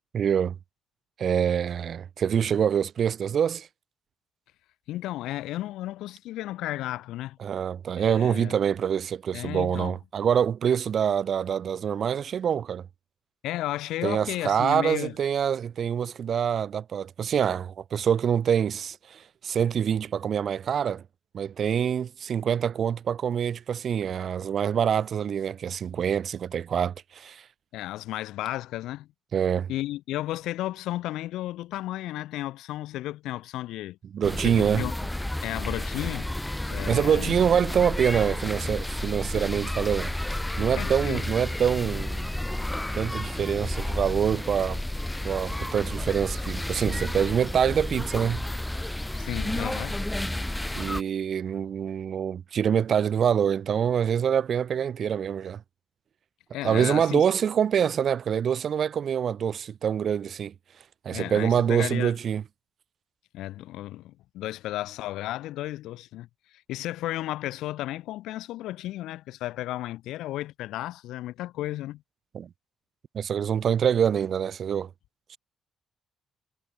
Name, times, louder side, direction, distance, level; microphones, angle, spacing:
voice 1, 0.1-0.6 1.2-3.7 7.4-12.8 14.0-21.0 21.3-27.4 29.3-29.7 34.1-34.9 36.9-40.1 40.6-42.3 42.9-44.8 45.2-48.4 50.7-55.6 56.6-60.5 61.0-62.4 72.3-72.5 73.1-74.9 75.3-75.4, right 8 dB, 55° right, 4.7 m, -25 dB
voice 2, 4.9-7.4 8.0-8.5 9.3-10.0 13.4-15.1 27.7-29.1 29.7-34.0 34.4-34.9 35.4-36.3 36.7-37.4 40.8-41.2 49.2-50.0 56.5-57.2 61.1-62.1 63.3-66.3 66.7-72.0, left 15 dB, 90° left, 4.9 m, -33 dB
sound 1, 34.2-51.0, left 1 dB, 10° left, 1.6 m, -31 dB
cardioid pair, 90°, 0 cm